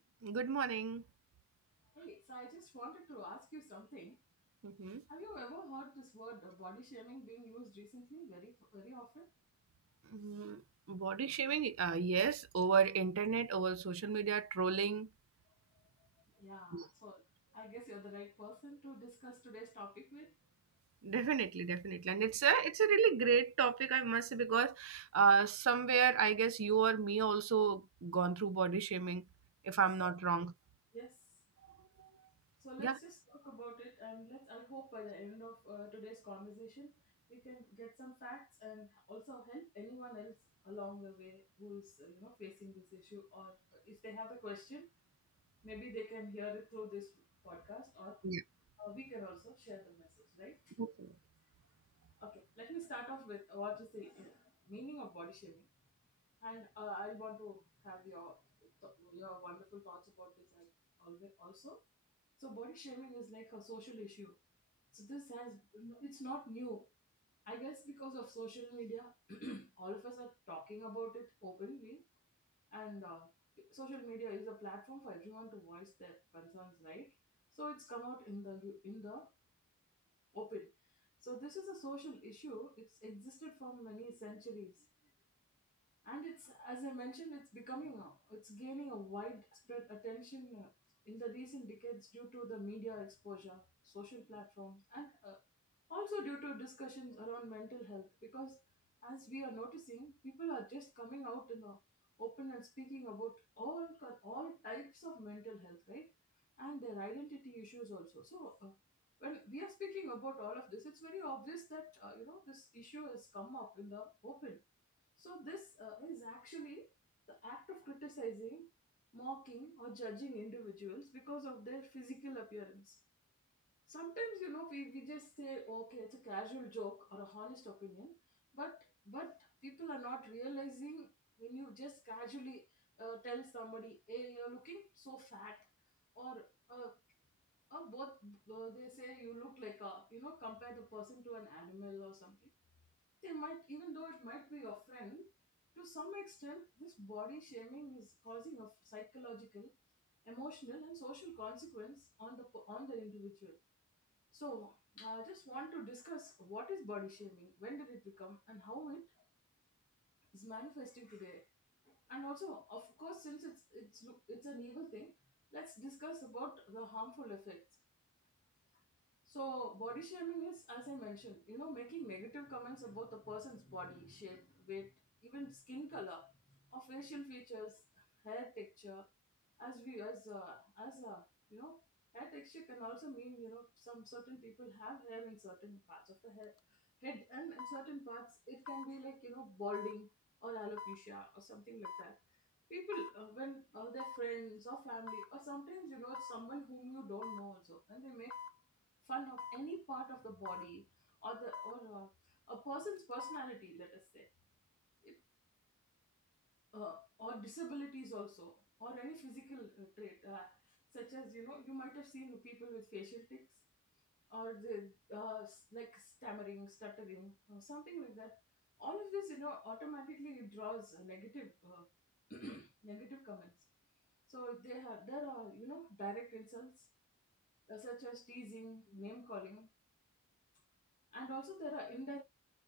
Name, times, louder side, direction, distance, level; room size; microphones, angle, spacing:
voice 1, 0.2-1.0 4.6-5.0 10.1-10.6 10.9-15.1 16.7-16.9 21.0-29.2 29.6-30.5 32.8-33.0 48.2-48.4 50.8-51.1, right 6 dB, 70° right, 0.5 m, -32 dB
voice 2, 1.9-4.2 5.1-9.3 16.3-17.2 17.5-20.3 30.9-31.2 32.6-36.9 37.3-40.4 40.6-44.9 45.6-48.2 48.8-50.8 52.2-55.7 56.4-60.7 61.0-61.8 62.4-64.4 64.9-66.9 67.5-72.0 72.7-73.3 73.6-77.1 77.5-79.3 80.3-80.7 81.2-84.8 86.0-90.7 91.0-95.4 95.9-98.6 99.0-101.8 102.2-106.1 106.6-108.8 109.2-114.6 115.2-116.9 117.3-118.7 119.1-123.0 123.9-128.2 128.5-132.7 133.0-135.7 136.1-137.0 137.7-142.5 143.2-145.3 145.7-149.7 150.2-153.6 154.3-159.0 160.3-161.5 161.8-165.1 165.5-167.6 169.3-174.9 175.2-179.1 179.6-181.8 182.1-190.1 190.4-192.2 192.7-198.4 199.0-200.9 201.2-204.3 205.0-205.2 206.7-210.6 210.9-213.5 214.3-218.4 218.8-221.9 222.3-223.5 224.3-226.9 227.7-229.7 231.1-232.2, right 1 dB, 35° left, 1.6 m, -48 dB
sound 1, 186.4-186.6 187.6-187.8 188.7-188.9 189.7-190.0 190.8-191.0 191.8-192.1 192.9-193.2 194.0-194.3 195.1-195.3 196.1-196.4 197.2-197.5 198.3-198.6 199.4-199.6 200.4-200.7 201.5-201.8 203.0-203.4 203.9-204.0, left 6 dB, 80° left, 0.7 m, -46 dB
4.7 x 2.5 x 3.4 m
head